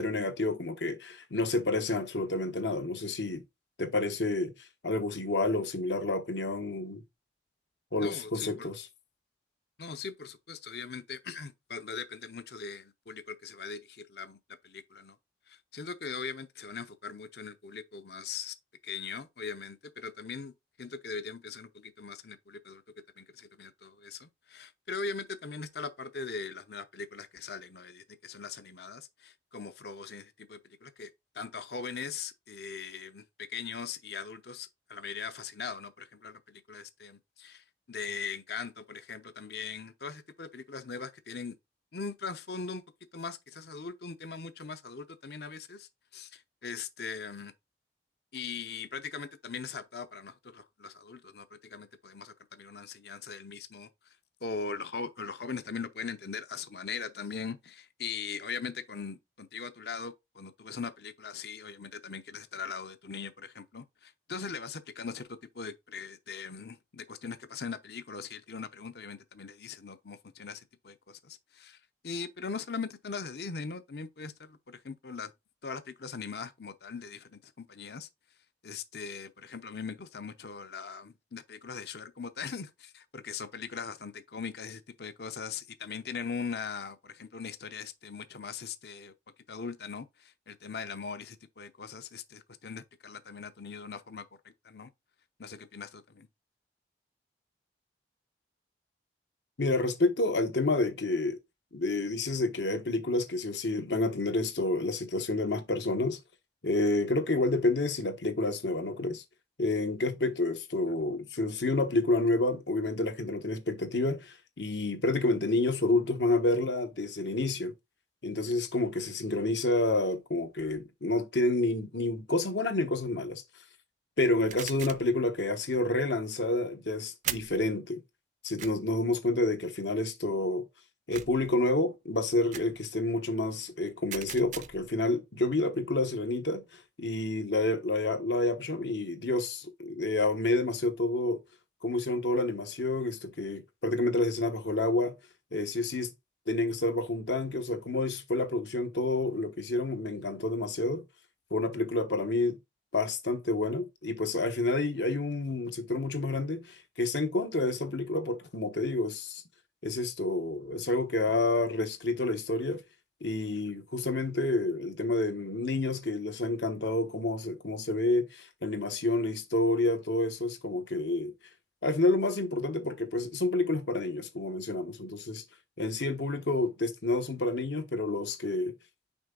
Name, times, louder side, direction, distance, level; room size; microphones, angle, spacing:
voice 1, 0.0-3.4 3.8-4.5 4.8-7.0 7.9-8.7 99.6-101.4 101.7-106.2 106.6-109.2 109.6-117.7 118.2-123.4 124.2-128.0 128.4-130.6 131.1-136.6 137.0-141.4 141.8-145.2 145.5-146.1 146.5-151.0 151.5-152.6 152.9-159.4 159.8-162.8 163.2-171.3 171.8-175.4 175.8-178.7, left 2 dB, 85° left, 1.2 m, -29 dB
voice 2, 7.9-8.7 9.8-14.4 14.6-15.2 15.5-18.6 18.8-20.5 20.8-22.8 23.2-31.1 31.3-41.6 41.9-42.8 43.1-47.5 48.3-53.9 54.4-75.3 75.6-78.1 78.6-89.1 89.5-94.9 95.4-96.3 110.9-111.0 176.0-176.1, left 5 dB, 65° left, 0.6 m, -40 dB
sound 1, 124.5-125.1 127.2-127.6 128.6-128.7 131.1-131.5 132.5-132.8 134.1-134.9, right 11 dB, 45° right, 0.4 m, -38 dB
6.2 x 4.6 x 3.8 m
head